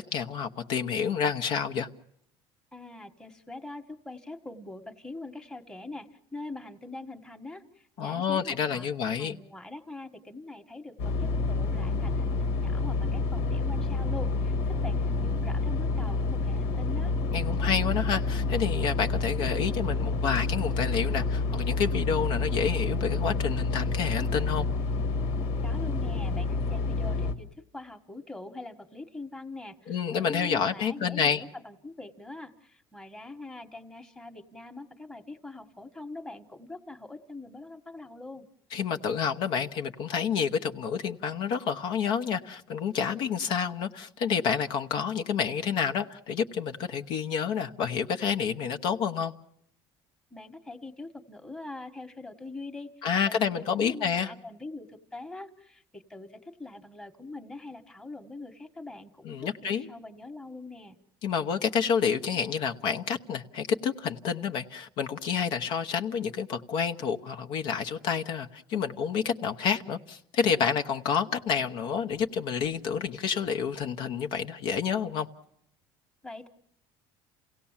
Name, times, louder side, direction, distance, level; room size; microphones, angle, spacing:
voice 1, 0.0-1.9 8.0-9.4 17.3-24.7 29.9-31.4 38.7-49.3 53.0-54.3 59.2-59.9 61.2-75.3, left 7 dB, 60° left, 1.0 m, -29 dB
voice 2, 2.7-8.9 9.2-17.1 25.6-38.5 50.3-52.9 53.2-61.0 76.2-76.5, left 2 dB, 5° left, 1.3 m, -43 dB
sound 1, 11.0-27.3, left 3 dB, 75° left, 1.7 m, -28 dB
28.5 x 17.0 x 7.3 m
cardioid pair, 160°, 10 cm